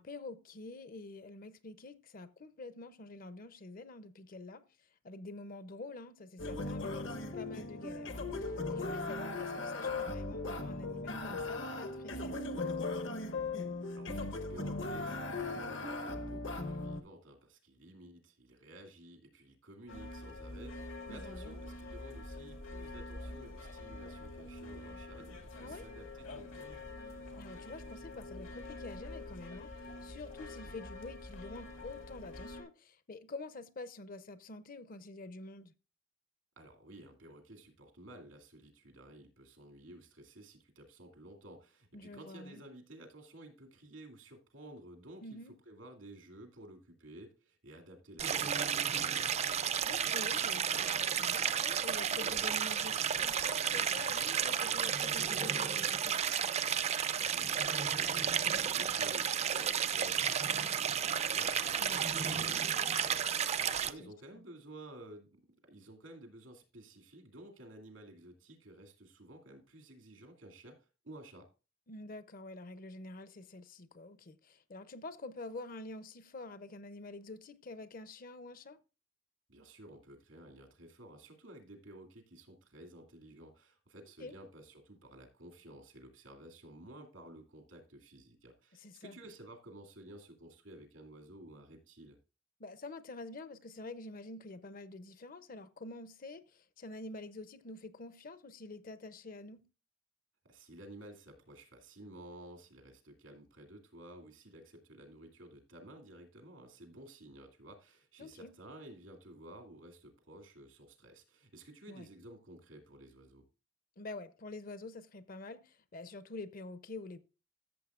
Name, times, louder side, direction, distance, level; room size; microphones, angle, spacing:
voice 1, 0.0-4.6 5.0-13.1 21.1-21.6 25.6-25.8 27.4-29.7 30.0-35.7 41.9-42.6 45.2-45.5 49.8-56.4 61.8-62.0 64.0-64.1 71.9-78.8 84.2-84.4 88.8-89.2 92.6-99.6 108.2-108.5 111.9-112.1 114.0-117.2, left 2 dB, 45° left, 0.6 m, -47 dB
sound 1, 6.4-17.0, left 3 dB, 70° left, 1.0 m, -38 dB
voice 2, 14.0-26.8 36.6-45.4 45.7-49.3 57.1-65.3 65.6-70.8 71.0-71.5 79.5-92.2 100.4-113.4, right 1 dB, 90° right, 2.4 m, -53 dB
sound 2, 19.9-32.6, left 2 dB, 90° left, 2.0 m, -46 dB
Stream, 48.2-63.9, right 8 dB, 35° right, 0.4 m, -32 dB
14.0 x 7.2 x 2.4 m
head